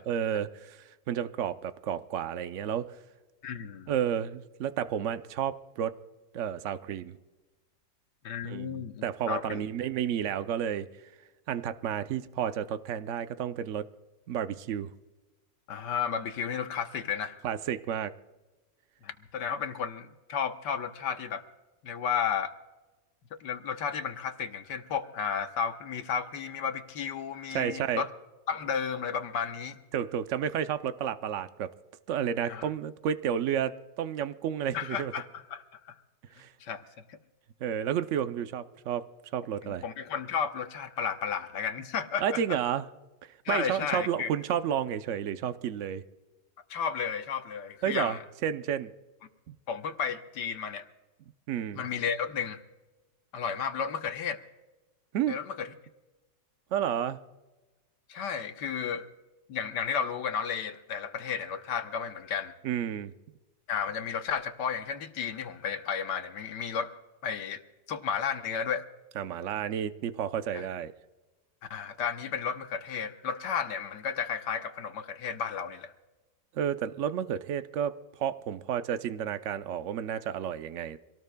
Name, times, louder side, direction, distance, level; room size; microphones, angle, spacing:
voice 1, 0.0-2.9 3.9-5.9 6.3-7.2 8.4-10.9 11.5-13.9 14.3-14.9 17.4-18.1 27.5-28.0 29.9-31.7 32.1-35.1 36.4-36.5 37.6-39.1 39.3-39.8 42.2-42.9 43.5-46.0 47.8-48.9 49.5-49.6 51.5-51.9 55.1-55.4 56.7-57.2 62.6-63.1 69.2-70.9 76.5-81.0, right 9 dB, 65° right, 0.7 m, -31 dB
voice 2, 3.4-3.9 8.2-9.6 15.7-17.4 19.0-21.4 21.8-22.5 23.4-28.1 28.5-29.8 32.5-32.7 34.7-35.6 36.6-36.8 37.1-37.2 39.6-42.4 43.4-44.3 46.7-48.2 49.7-50.9 51.7-52.6 53.3-54.4 55.3-55.7 58.1-59.1 59.5-62.5 63.7-66.9 67.2-67.6 67.9-68.8 70.5-70.7 71.7-75.9, left 7 dB, 75° left, 1.6 m, -33 dB
25.5 x 18.0 x 2.2 m
omnidirectional pair, 1.9 m